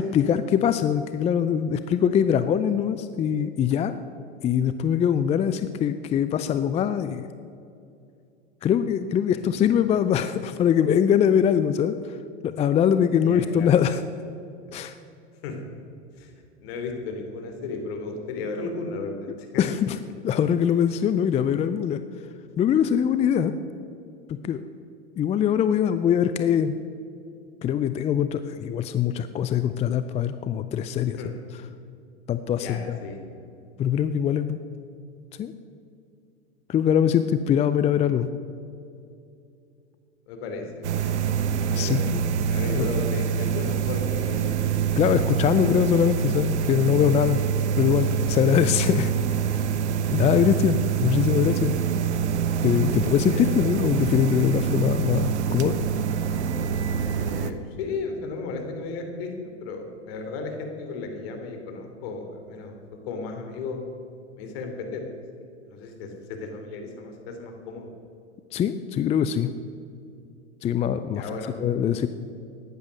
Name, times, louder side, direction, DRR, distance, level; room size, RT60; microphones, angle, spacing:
voice 1, 0.0-3.9 4.4-7.3 8.6-12.2 12.4-14.0 14.7-15.0 19.6-20.0 20.2-22.0 22.6-23.5 24.3-24.6 25.2-26.8 27.6-31.3 32.3-33.0 33.8-34.6 35.4-35.5 36.7-38.3 41.7-42.2 42.7-42.9 45.0-47.4 47.8-49.1 49.5-49.6 50.1-51.8 52.6-55.8 68.5-69.5 70.6-71.2 71.6-72.1, left 9 dB, 20° left, 11 dB, 0.5 m, -23 dB
voice 2, 13.2-13.7 15.4-15.6 16.2-16.3 16.6-19.6 31.2-31.3 32.6-33.2 40.3-41.4 41.8-42.2 42.5-44.7 53.3-53.7 57.2-62.7 63.0-63.8 64.4-65.0 65.7-67.9 71.1-71.5, left 3 dB, 55° left, 4 dB, 3.3 m, -34 dB
sound 1, 40.8-57.5, right 7 dB, 70° right, 1.0 m, -25 dB
14.5 x 10.5 x 6.4 m, 2.5 s
hypercardioid pair, 100°, 35 cm